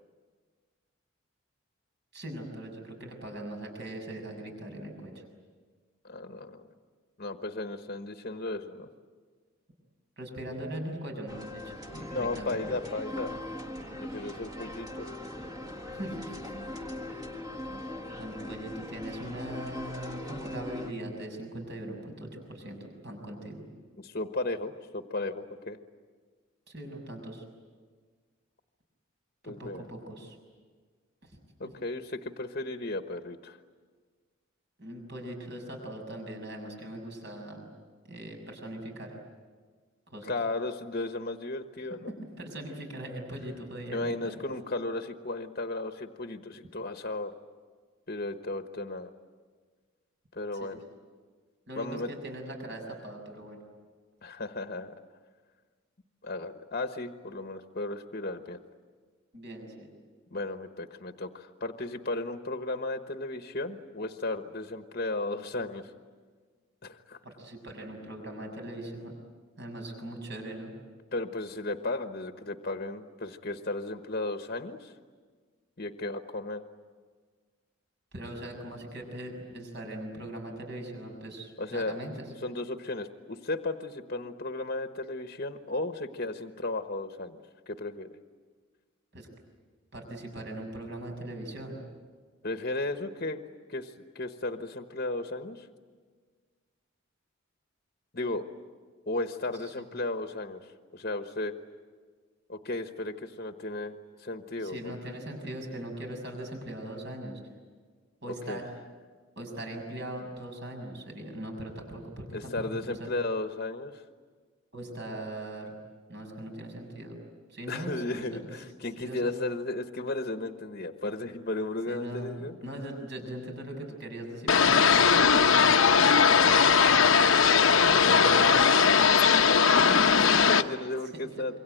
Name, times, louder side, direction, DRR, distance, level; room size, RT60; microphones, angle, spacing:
voice 1, 2.1-5.2 10.2-12.7 15.9-16.5 18.2-23.6 26.7-27.4 29.4-30.4 31.2-31.4 34.8-37.7 38.1-39.2 40.1-40.3 42.4-44.4 50.6-50.8 51.7-53.6 59.3-59.9 67.2-69.2 69.6-70.7 78.1-82.1 89.1-89.3 89.9-91.8 104.6-107.4 108.2-108.6 109.4-113.1 114.7-115.7 116.1-117.2 117.5-118.4 119.0-119.3 121.9-127.2 127.7-128.9 131.2-131.4, right 1 dB, 55° right, 2 dB, 6.6 m, -40 dB
voice 2, 6.0-6.7 7.2-8.9 12.1-13.3 14.0-15.1 24.0-25.8 29.4-29.9 31.6-33.6 40.3-42.1 43.9-47.3 48.1-49.1 50.3-50.8 51.8-52.1 54.2-54.9 56.2-58.6 60.3-65.9 66.8-67.2 71.1-74.9 75.8-76.6 81.6-82.0 82.4-88.1 92.4-93.4 93.7-95.7 98.1-98.4 99.1-101.5 102.5-105.0 108.2-108.6 112.3-114.0 117.7-122.6 129.0-129.5 129.7-131.6, left 2 dB, 45° left, 7 dB, 1.2 m, -35 dB
sound 1, 11.3-20.9, left 1 dB, 20° right, 1.8 m, -40 dB
sound 2, 124.5-130.6, left 6 dB, 70° left, 1.0 m, -20 dB
27.0 x 23.5 x 9.2 m, 1.5 s
head